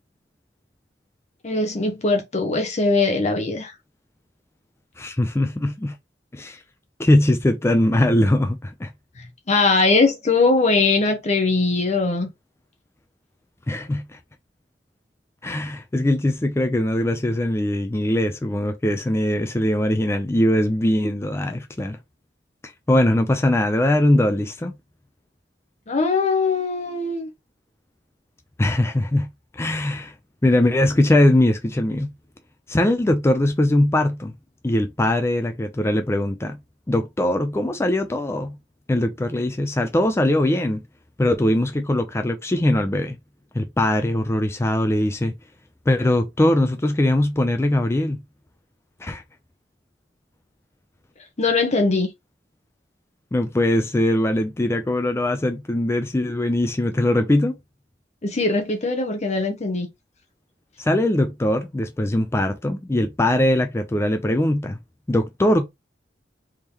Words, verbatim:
Eres mi puerto U S B de la vida. Qué chiste tan malo. Ay, estuvo bueno, atrevido. Es que el chiste creo que es más gracioso en el inglés, supongo que es, un i- es el idioma original. U S B in the life, claro. Bueno, no pasa nada, le voy a dar un dos, ¿listo? Mm, Mira, mira, escucha el mío, escucha el mío. Sale el doctor después de un parto y el padre de la criatura le pregunta, Doctor, ¿cómo salió todo? El doctor le dice, "Sal- todo salió bien, pero tuvimos que colocarle oxígeno al bebé. El padre, horrorizado, le dice, Pero doctor, nosotros queríamos ponerle Gabriel. no lo entendí. No puede ser, Valentina, ¿cómo no lo vas a entender si es buenísimo? ¿Te lo repito? Sí, repítemelo porque no lo entendí. Sale el doctor después de un parto y el padre de la criatura le pregunta, Doctor,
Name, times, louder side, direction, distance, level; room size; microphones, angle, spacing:
voice 1, 1.4-3.7 9.5-12.3 25.9-27.3 51.4-52.1 58.2-59.9, left 3 dB, 40° left, 0.8 m, -21 dB
voice 2, 5.0-6.0 6.3-6.6 7.0-8.9 13.7-14.2 15.4-22.0 22.6-24.7 28.6-29.3 29.5-30.1 30.4-32.1 32.7-34.3 34.6-36.6 36.9-38.6 38.9-40.8 41.2-43.2 43.5-45.3 45.9-48.2 49.0-49.2 53.3-57.6 60.8-64.8 65.1-65.6, left 1 dB, 15° left, 0.4 m, -21 dB
3.6 x 3.2 x 2.8 m
head